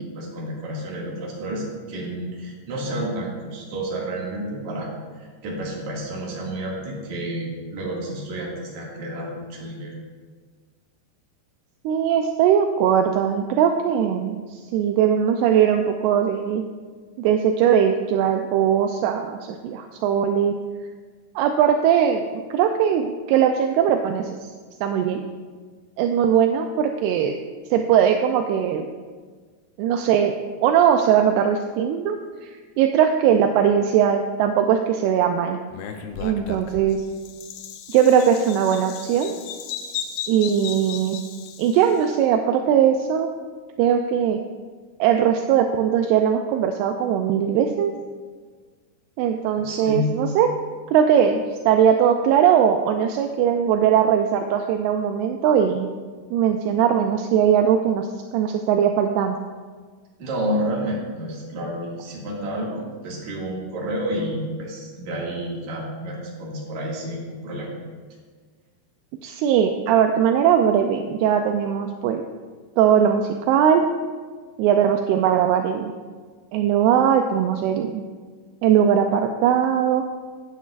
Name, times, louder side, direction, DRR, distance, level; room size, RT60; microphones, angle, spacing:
voice 1, 0.0-9.9 49.6-50.2 60.2-67.7, equal, 50° right, -4 dB, 3.0 m, -30 dB
voice 2, 11.9-16.6 17.2-20.6 21.4-24.5 24.8-25.2 26.0-27.4 27.7-28.9 29.8-30.3 30.6-35.6 36.2-37.1 37.9-39.3 40.3-41.2 41.6-43.3 43.8-44.4 45.0-47.9 49.2-50.5 50.9-55.9 56.3-59.4 69.2-72.2 72.8-73.8 74.6-75.9 76.5-78.0 78.6-80.0, right 8 dB, 85° right, 5 dB, 2.5 m, -20 dB
Bird vocalization bird call bird song, 35.7-42.0, left 8 dB, 75° left, 2.5 m, -35 dB
16.5 x 9.2 x 2.5 m, 1.5 s
omnidirectional pair, 4.7 m